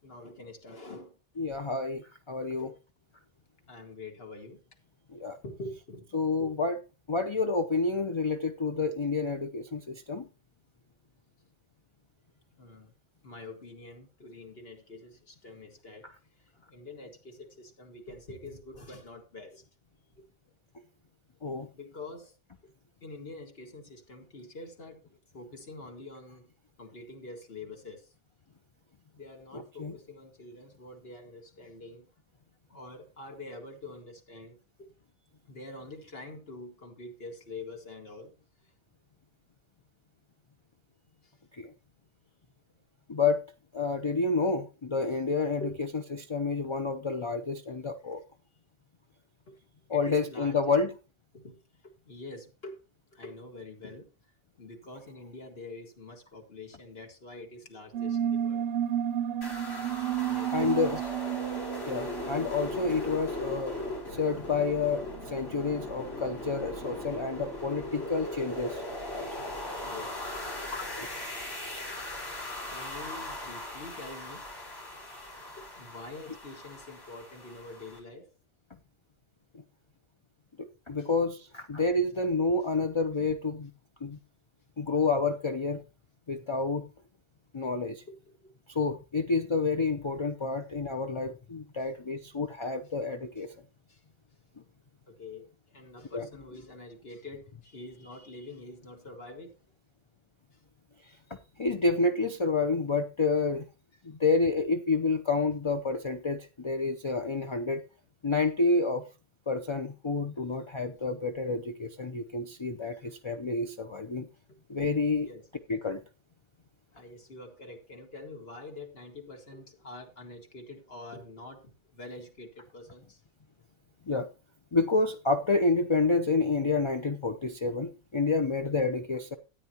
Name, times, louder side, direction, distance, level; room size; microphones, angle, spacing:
voice 1, 0.0-1.1 2.4-2.7 3.7-4.6 5.4-6.5 12.6-12.9 13.2-16.1 16.4-19.6 20.1-20.2 21.7-22.4 23.0-25.0 25.3-26.5 26.8-28.1 29.2-32.1 32.7-34.6 35.5-38.3 41.2-41.3 45.6-46.0 49.5-49.6 49.9-50.8 51.3-51.6 52.1-52.8 53.1-54.1 54.6-58.6 60.2-60.8 69.8-70.3 70.7-71.4 72.6-74.5 75.6-78.3 81.0-81.1 88.1-88.5 93.9-94.0 95.1-99.6 100.5-100.6 101.0-101.4 113.0-113.2 115.2-115.4 116.9-123.2, left 2 dB, 55° left, 2.1 m, -46 dB
voice 2, 1.4-2.7 5.1-5.4 6.1-6.8 7.1-10.3 21.4-21.7 29.5-29.9 41.6-41.7 43.1-43.4 43.7-45.6 46.3-48.2 49.9-50.9 60.5-61.0 61.9-63.8 64.2-68.8 69.1-69.3 80.6-83.7 84.0-84.2 84.8-85.8 86.3-86.9 87.5-88.0 88.7-93.5 96.1-96.3 101.6-103.6 104.0-107.8 108.2-109.1 109.5-114.3 114.7-115.3 115.7-116.0 124.1-124.3 124.7-129.3, left 3 dB, 35° left, 0.5 m, -29 dB
sound 1, 57.9-63.1, right 10 dB, 60° right, 0.8 m, -31 dB
sound 2, 59.4-78.0, left 1 dB, 90° left, 5.1 m, -39 dB
13.5 x 9.0 x 2.9 m
omnidirectional pair, 1.2 m